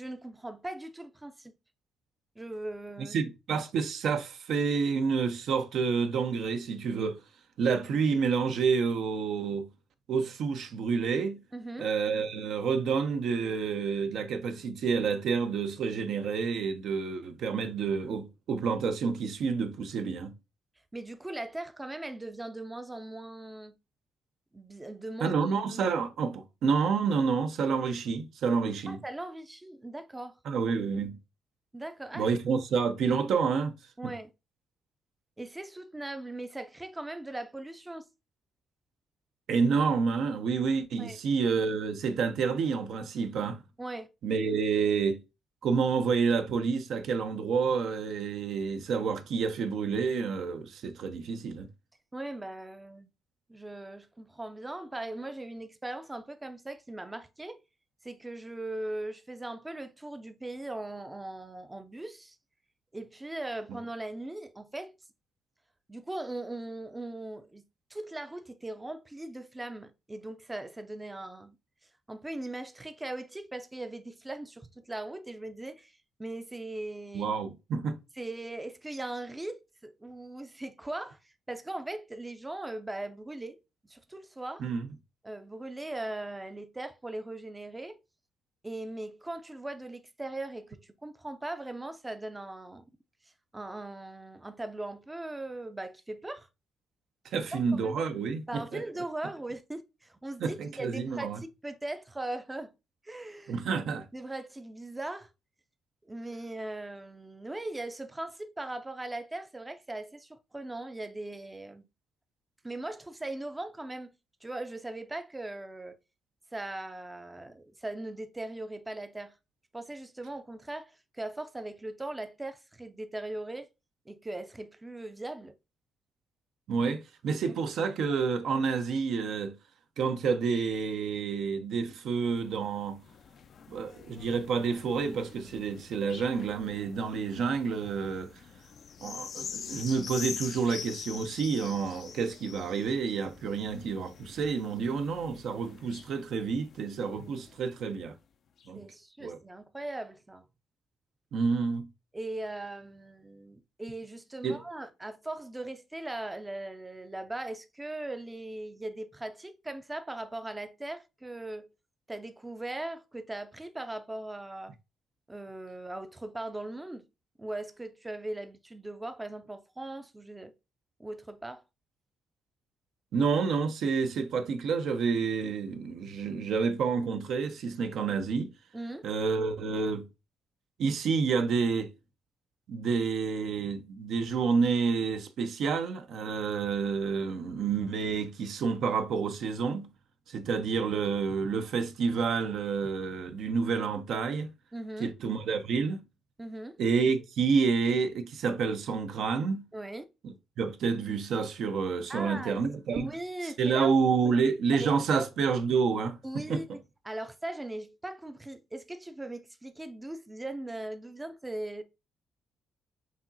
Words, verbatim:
Je ne comprends pas du tout le principe. Je C'est parce que ça fait une sorte d'engrais, si tu veux. La pluie mélangée aux, aux souches brûlées Mmh mh. euh, redonne de, de la capacité à la terre de se régénérer et de permettre de, aux, aux plantations qui suivent de pousser bien. Mais du coup, la terre, quand même, elle devient de moins en moins bi de Ah moins non, non, en ça, non, non, non, ça l'enrichit, ça Ah, l'enrichit. ça l'enrichit? D'accord. Ah oui, oui, oui. D'accord. Ah, Bon, ils font ça depuis longtemps, hein. ouais, et c'est soutenable, mais ça crée quand même de la pollution s Énorme, hein. Oui, oui, ouais, ici, euh, c'est interdit en principe, hein. ouais. Mais comment envoyer la police, à quel endroit euh, et savoir qui a fait brûler, euh, c'est très difficile, hein. Ouais, bah, je je comprends bien. Pareil, moi, j'ai eu une expérience un peu comme ça qui m'a marquée. C'est que je je faisais un peu le tour du pays en en en bus et puis, heu, pendant la nuit, en fait, du coup, on on on toute la route était remplie de flammes et donc ça ça donnait un un peu une image très chaotique parce qu'il y avait des flammes sur toute la route et je me disais: «Mais c'est Waouh! c'est est-ce qu'il y a un rite ou c'est quoi?» Parce qu'en fait, les gens, heu, bah, brûlaient, surtout le soir, Mhm. heu, brûlaient, heu, les terres pour les régénérer et mais quand tu le vois de l'extérieur et que tu comprends pas, vraiment, ça donne un un un un tableau un peu, bah, qui fait peur. Un film Quand même. d'horreur, oui. Bah, un film d'horreur, oui. On se dit qu'il y a des Quasiment, hein. pratiques peut-être, heu, des pratiques bizarres, mais hem, ouais, il y a ce principe par rapport à la terre, c'est vrai que c'est assez surprenant. Il y a des mais moi, je trouve ça innovant quand même. Tu vois? Je savais pas que ça ça ne détériorait pas la terre. Je pensais justement au contraire qu'à force, avec le temps, la terre serait détériorée et qu'elle serait plus viable. Oui, mais c'est pour ça que en Asie, euh, quand il y a des, des feux dans, euh, je dirais pas des forêts parce que c'est c'est la jungle, hein, mais dans les jungles, euh, en- je me posais toujours la question aussi, en, qu'est-ce qui va arriver? Il n'y a plus rien qui va repousser. Ils m'ont dit, oh non, ça repousse très très vite et ça repousse très très bien. C'est Donc, su ouais. c'est incroyable ça. Mhm. Et hem et justement, Et à force de rester là là là-bas, est-ce que les il y a des pratiques comme ça par rapport à la terre que tu as découvert, que tu as appris par rapport à, heu, à autre part dans le monde? Ou est-ce que tu avais l'habitude de voir, par exemple en France ou je ou autre part? non, non, ces, ces pratiques-là, j'avais, j'avais pas rencontré, si ce n'est qu'en Asie. Mmh mh. Euh, euh, Ici, il y a des, des, des journées spéciales, euh, mais qui sont par rapport aux saisons, c'est-à-dire le, le festival euh, du Nouvel An Thaï, qui Mmh est au mois d'avril, mh. et qui est, qui s'appelle Songkran. Oui. Tu as peut-être vu ça sur, euh, sur Ah! C Internet, hein. Oui, C'est c'est là là où les, les gens s'aspergent d'eau, hein. oui, alors ça, je n'ai pas compris. Est-ce que tu peux m'expliquer d'où s viennent, heu, d'où viennent ces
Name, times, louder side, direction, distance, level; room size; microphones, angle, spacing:
voice 1, 0.0-1.5 2.4-3.2 11.5-11.9 20.9-23.8 24.5-25.3 28.9-30.4 31.7-32.3 34.0-34.3 35.4-38.1 41.0-41.2 43.8-44.1 52.1-53.1 53.5-57.6 58.0-62.4 62.9-64.9 65.9-67.6 67.9-71.6 72.1-77.3 78.2-83.6 83.8-84.7 85.2-88.0 88.6-92.8 93.5-96.5 97.3-98.0 98.5-102.7 103.0-103.6 104.1-105.3 106.1-111.8 112.6-114.1 114.4-116.0 116.5-119.3 119.7-123.7 124.1-125.5 148.7-150.5 152.1-161.7 162.1-164.7 165.3-167.1 167.4-170.5 171.0-171.6 178.7-179.0 194.7-195.1 196.4-196.8 199.7-200.1 202.1-202.6 202.9-204.3 204.7-205.2 206.2-206.8 207.0-211.8, right 2 dB, 15° right, 0.4 m, -39 dB
voice 2, 3.1-7.2 7.6-9.7 10.1-11.4 11.8-20.3 25.2-29.0 30.5-31.2 32.1-33.7 34.0-34.1 39.5-43.6 44.2-45.2 45.6-51.7 77.1-78.0 84.6-84.9 97.3-98.8 100.4-101.4 103.5-104.0 126.7-129.5 130.0-133.0 133.7-138.3 139.0-148.1 148.7-148.8 149.2-149.4 151.3-151.9 154.4-154.6 173.1-178.5 179.0-180.1 180.8-181.9 182.7-189.9 190.3-194.5 195.0-196.0 196.8-199.6 200.2-203.1 203.4-206.2 206.5-206.6, right 5 dB, 70° right, 0.5 m, -29 dB
sound 1, 132.1-148.0 148.6-148.7, left 7 dB, 60° left, 0.4 m, -45 dB
4.8 x 2.9 x 2.5 m
cardioid pair, 90°, 0 cm